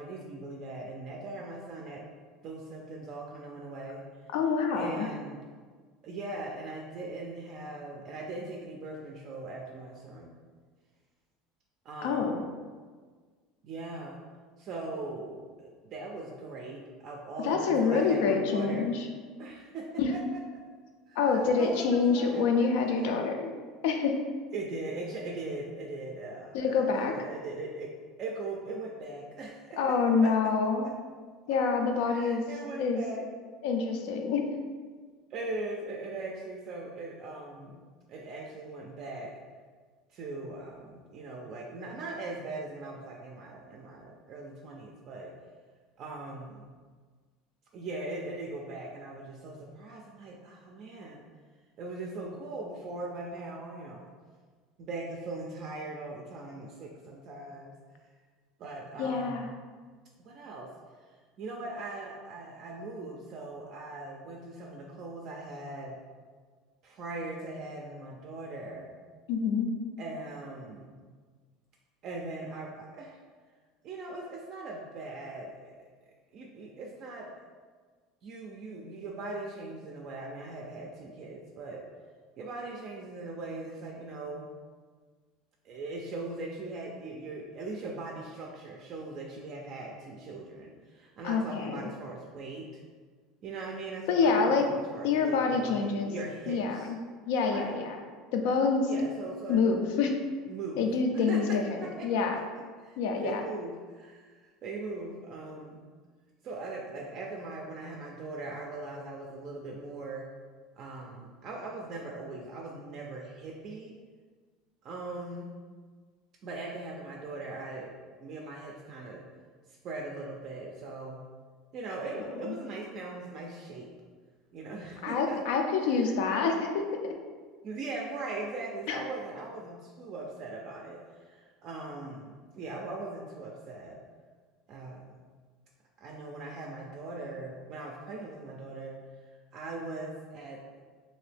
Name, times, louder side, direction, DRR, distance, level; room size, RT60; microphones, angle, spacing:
voice 1, 0.0-2.0 2.4-4.1 4.7-5.4 6.0-10.3 11.8-12.5 13.6-14.2 14.6-18.9 19.4-20.2 21.1-23.3 24.5-27.9 28.2-30.0 30.2-30.5 30.8-30.9 31.5-31.6 32.0-33.2 35.3-37.8 38.1-39.3 40.1-45.3 46.0-46.7 47.7-51.2 51.8-54.1 54.8-57.7 58.6-59.5 60.2-60.7 61.4-66.0 66.8-68.9 70.0-70.9 72.0-73.2 73.8-75.7 76.3-77.3 78.2-81.8 82.4-84.5 85.6-92.8 93.4-96.9 97.5-97.7 98.8-100.0 100.5-102.1 102.8-105.8 106.4-110.3 110.8-114.0 114.8-115.5 116.4-117.9 118.2-119.2 119.7-121.2 121.7-123.9 124.5-125.4 125.8-126.1 127.6-134.0 134.7-135.2 136.0-139.0 139.5-140.8, right 2 dB, 40° right, -1 dB, 0.3 m, -40 dB
voice 2, 4.3-5.1 12.0-12.4 17.4-19.0 20.0-20.1 21.2-23.5 23.8-24.2 26.5-27.1 29.8-30.8 31.5-32.4 32.8-33.0 33.6-34.5 59.0-59.5 69.3-69.7 91.2-91.9 94.1-94.7 95.0-96.1 96.5-97.0 97.3-98.0 98.3-98.9 99.5-100.2 100.8-102.4 103.0-103.4 122.2-122.5 125.0-127.1 128.9-129.0, left 5 dB, 75° left, 4 dB, 0.4 m, -27 dB
2.9 x 2.6 x 3.3 m, 1.5 s
cardioid pair, 150°, 0 cm